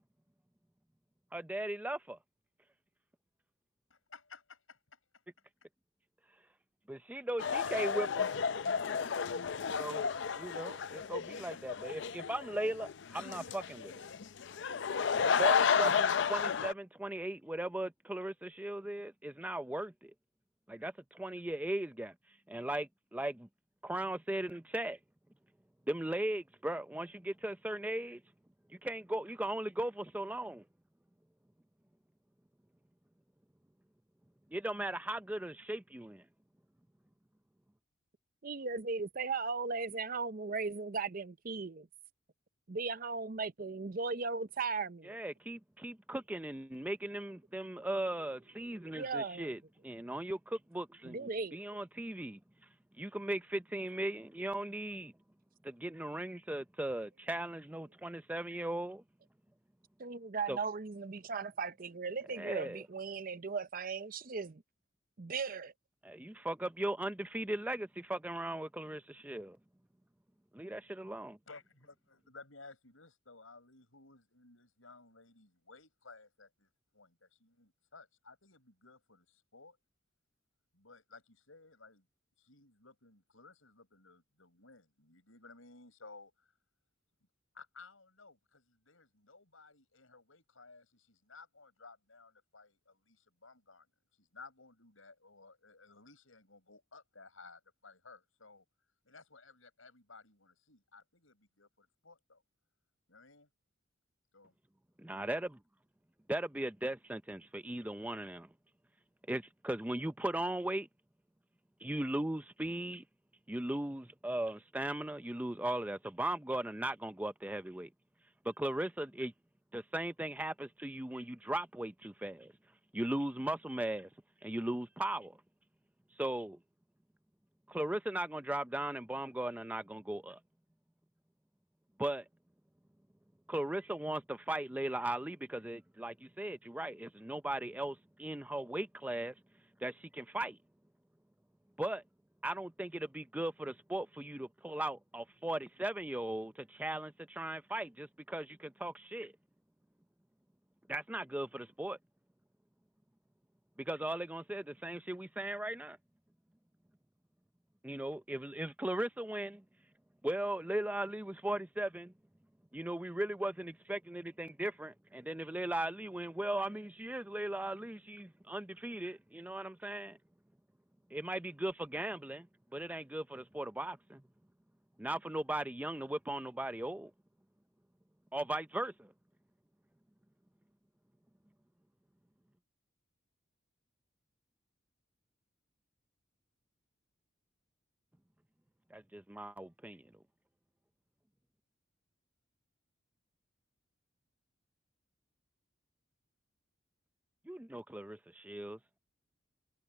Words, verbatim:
Her daddy left her. But she knows she can't whip her. So, you know, it's gonna be like that. But if, if I'm Layla, I'm not fucking with her. twenty-seven, twenty-eight, whatever Claressa Shields is, it's not worth it. Like, that's a twenty-year age gap. And like like Crown said in the chat, them legs, bro, once you get to a certain age, you can't go, you can only go for so long. It don't matter how good of shape you in. She just need to stay her old ass at home and raise them goddamn kids. Be a homemaker. Enjoy your retirement. Yeah, keep keep cooking and making them them uh seasonings yeah. and shit, and on your cookbooks and be on T V. You can make fifteen million. You don't need to get in the ring to to challenge no twenty-seven year old. She ain't got so, no reason to be trying to fight that girl. Let that yeah. girl be win and do her thing. She just bitter. Hey, you fuck up your undefeated legacy fucking around with Claressa Shields. Leave that shit alone. Let me ask you this though, Ali, who is in this young lady's weight class at this point that she didn't touch? I think it'd be good for the sport, but like you said, like she's looking, Claressa's looking to, to win. You dig what I mean? So I, I don't know, because there's nobody in her weight class, and she's not going to drop down to fight Alicia Baumgartner. She's not going to do that, or uh, Alicia ain't going to go up that high to fight her. So. And that's what every, everybody want to see. I think it'd be good for the sport, though. You know what I mean? So, nah, that'll that'll be a death sentence for either one of them. It's because when you put on weight, you lose speed, you lose uh, stamina, you lose all of that. So Baumgartner not gonna go up to heavyweight, but Claressa, it, the same thing happens to you when you drop weight too fast. You lose muscle mass and you lose power. So Claressa not going to drop down and Baumgartner not going to go up. But Claressa wants to fight Layla Ali because, it, like you said, you're right, there's nobody else in her weight class that she can fight. But I don't think it'll be good for the sport for you to pull out a forty-seven-year-old to challenge to try and fight just because you can talk shit. That's not good for the sport. Because all they're going to say is the same shit we saying right now. You know, if if Claressa win, well, Layla Ali was forty-seven. You know, we really wasn't expecting anything different. And then if Layla Ali win, well, I mean, she is Layla Ali. She's undefeated. You know what I'm saying? It might be good for gambling, but it ain't good for the sport of boxing. Not for nobody young to whip on nobody old. Or vice versa. That's just my opinion, though. You know Claressa Shields.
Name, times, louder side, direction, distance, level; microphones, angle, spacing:
voice 1, 1.3-2.2 6.9-8.3 9.8-10.1 10.4-13.9 15.4-20.1 20.7-22.1 22.5-23.5 23.8-25.0 25.9-28.2 28.7-30.6 34.5-36.2 45.0-52.4 53.0-55.1 55.6-59.0 60.5-60.6 62.4-62.9 66.0-69.6 70.5-71.4 105.0-105.6 106.3-108.5 109.3-110.9 111.8-113.0 113.5-117.9 118.4-119.3 119.7-122.5 122.9-124.1 124.4-125.4 126.2-126.6 127.7-130.4 132.0-132.2 133.5-139.3 139.8-140.6 141.8-142.0 142.4-149.3 150.9-152.0 153.8-156.0 157.8-159.6 160.2-162.1 162.7-170.2 171.1-172.5 172.7-174.2 175.0-177.1 178.3-179.1 188.9-190.0 197.5-198.8, right 1 dB, 10° right, 0.5 m, -38 dB
voice 2, 3.9-5.2 71.5-79.8 80.7-82.1 82.4-86.5 87.5-93.9 94.2-98.7 99.0-102.4 103.1-103.5 104.3-104.5 105.1-105.4, left 3 dB, 80° left, 7.3 m, -57 dB
sound 1, 7.4-16.7, left 6 dB, 60° left, 0.5 m, -32 dB
voice 3, 38.4-41.9 42.7-45.2 48.9-49.5 51.1-51.6 60.0-64.6 65.2-65.7, right 4 dB, 45° right, 0.7 m, -37 dB
head